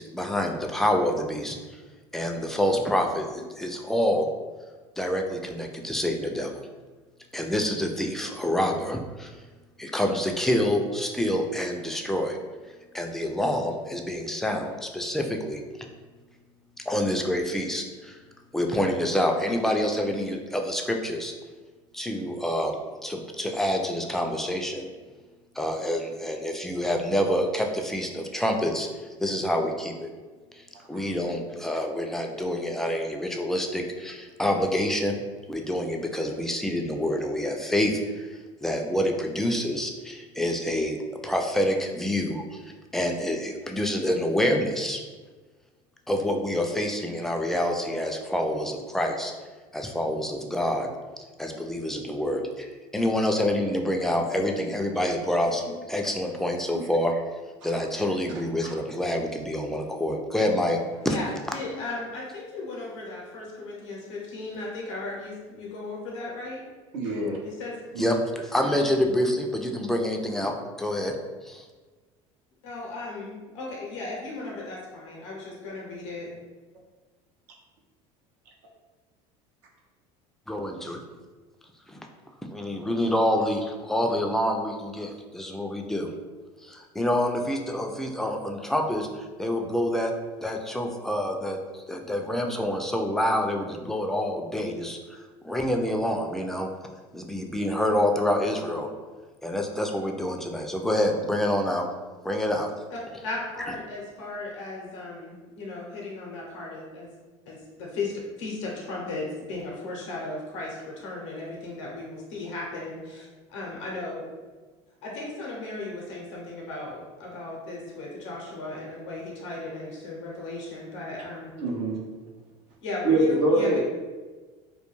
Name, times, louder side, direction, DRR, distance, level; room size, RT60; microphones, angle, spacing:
voice 1, 0.0-1.6 2.1-4.3 5.0-6.5 7.3-9.4 9.8-12.4 12.9-15.6 16.9-18.2 18.5-21.3 21.9-22.8 23.0-24.9 25.6-28.9 29.2-30.1 30.5-35.2 35.5-38.3 38.6-41.0 41.2-45.0 46.1-49.3 49.7-50.9 51.4-57.2 57.6-60.8 61.0-61.2 68.0-68.2 68.5-71.2 71.4-71.7 80.5-81.0 81.9-82.0 82.5-86.1 86.6-90.1 90.4-95.2 95.4-96.7 97.1-98.9 99.4-101.9 102.2-102.7, left 1 dB, ahead, 2 dB, 0.3 m, -27 dB
voice 2, 61.1-66.6 67.4-67.7 68.6-68.7 72.6-76.3 102.9-107.1 107.5-114.2 115.0-121.5 122.8-123.8, left 2 dB, 85° left, -3 dB, 0.6 m, -36 dB
voice 3, 66.9-67.4 67.9-68.1 121.6-122.0 123.0-123.8, right 2 dB, 80° right, -2 dB, 0.6 m, -24 dB
2.3 x 2.2 x 3.0 m, 1.3 s
supercardioid pair, 85°, 15 cm